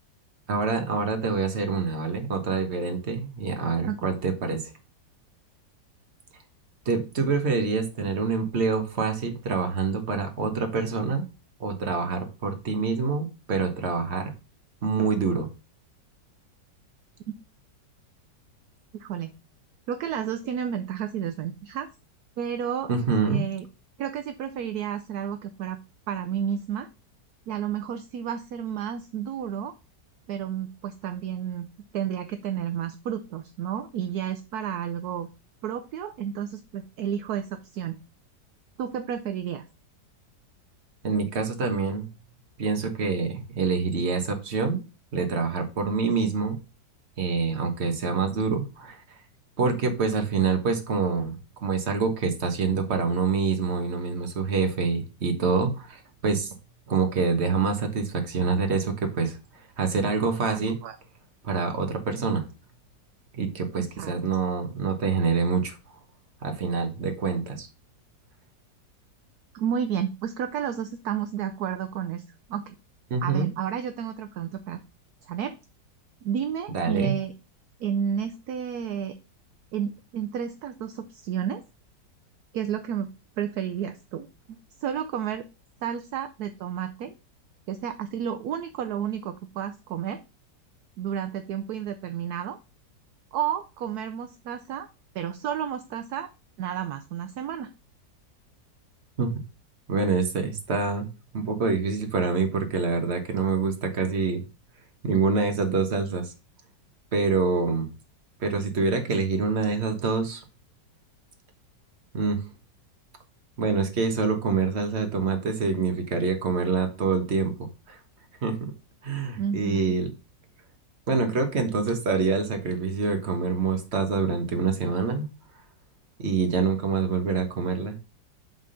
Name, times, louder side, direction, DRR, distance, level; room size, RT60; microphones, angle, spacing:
voice 1, 0.5-4.7 6.8-11.3 11.6-14.3 14.8-15.5 22.9-23.4 41.0-42.1 42.6-44.8 45.1-46.6 47.2-49.0 49.6-56.5 56.9-59.4 59.8-60.8 61.4-62.4 63.3-65.8 66.4-67.7 73.1-73.5 76.7-77.1 99.2-99.3 99.9-101.1 101.3-104.4 105.0-106.3 107.1-107.9 108.4-110.4 112.1-112.4 113.6-118.0 118.4-118.7 119.0-120.1 121.1-125.3 126.2-128.0, right 4 dB, 40° right, 5 dB, 1.4 m, -26 dB
voice 2, 19.0-19.3 19.9-21.9 22.4-22.9 23.2-23.7 24.0-25.8 26.1-26.9 27.5-29.7 30.3-31.7 31.9-35.3 35.6-38.0 38.8-39.6 60.5-61.0 63.7-64.1 69.5-72.2 72.5-72.8 73.2-74.8 75.3-75.5 76.2-77.3 77.8-79.1 79.7-81.6 82.5-83.1 83.4-85.5 85.8-87.1 87.7-90.2 91.0-92.6 93.3-94.9 95.1-96.3 96.6-97.7 119.4-120.0, right 9 dB, 70° right, 8 dB, 1.1 m, -31 dB
7.6 x 3.6 x 5.5 m, 0.31 s
omnidirectional pair, 1.9 m